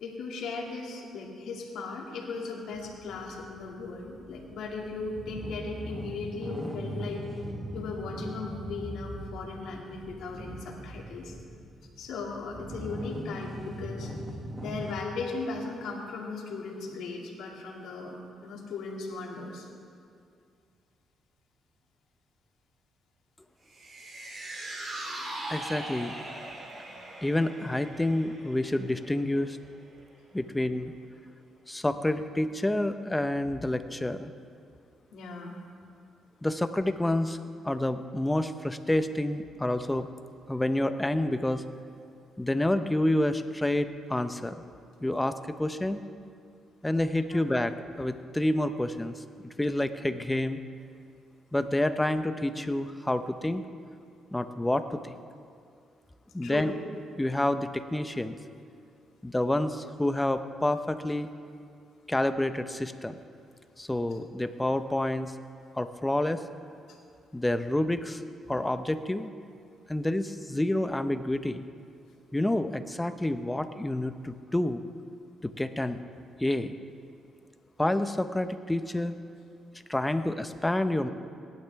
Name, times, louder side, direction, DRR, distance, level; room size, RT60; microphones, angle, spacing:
voice 1, 0.0-7.2 7.7-11.3 12.0-14.1 14.6-19.7 35.1-35.5 47.3-47.4 56.4-56.7 66.9-67.0, left 4 dB, 80° left, -2 dB, 2.2 m, -37 dB
sound 1, 2.7-15.0, equal, 20° right, 1.3 m, -40 dB
sound 2, 23.7-30.1 30.5-30.6, right 1 dB, 45° right, 3.0 m, -41 dB
voice 2, 25.5-26.1 27.2-29.6 30.3-30.9 31.7-34.3 36.4-37.4 37.6-40.1 40.5-41.6 42.4-44.6 45.0-46.0 46.8-50.6 51.5-53.6 54.3-55.1 56.3-56.7 57.2-58.4 59.2-61.3 62.1-63.2 63.8-65.3 65.7-66.4 67.3-68.2 68.5-69.3 69.9-71.7 72.3-74.8 75.4-76.0 76.4-76.7 77.8-79.1 79.9-81.1, left 1 dB, 10° left, 10 dB, 0.7 m, -28 dB
17.5 x 11.5 x 3.5 m, 2.3 s
cardioid pair, 90°, 0 cm